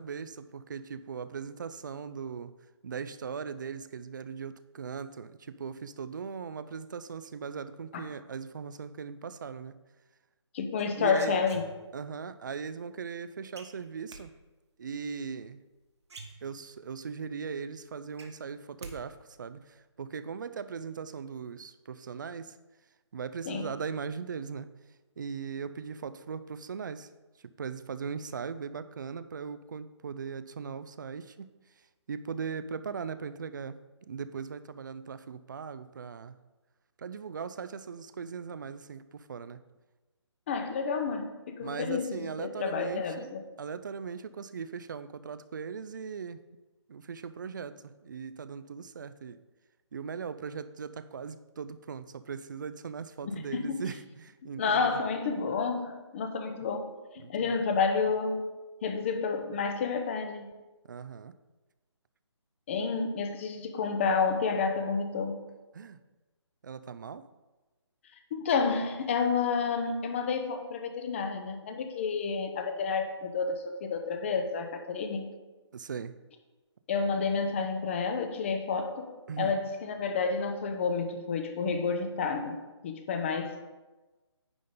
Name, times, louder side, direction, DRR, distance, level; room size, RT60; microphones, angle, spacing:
voice 1, 0.0-2.5 2.8-9.7 10.9-11.4 11.9-14.3 14.8-15.6 16.4-22.6 23.1-24.7 25.2-27.1 27.6-31.5 32.1-36.4 37.0-39.6 41.6-46.4 46.9-49.4 49.9-55.0 57.2-57.6 60.9-61.3 65.7-66.0 66.6-67.3 75.7-76.2 79.3-79.5, right 6 dB, 40° right, 12 dB, 0.4 m, -39 dB
voice 2, 10.5-11.6 23.5-23.7 40.5-43.4 53.2-53.8 54.5-56.9 57.1-58.5 58.8-60.5 62.7-65.4 68.3-75.3 76.9-79.1 79.4-82.6 82.8-83.7, left 5 dB, 25° left, 6 dB, 0.7 m, -30 dB
sound 1, 10.8-12.1 13.5-14.2 15.6-15.7 16.0-16.9 17.3-17.4 17.7-19.0 19.2-19.7, right 3 dB, 65° right, 1.2 m, -47 dB
9.7 x 3.9 x 5.1 m, 1.2 s
figure-of-eight pair, 150°, 15 cm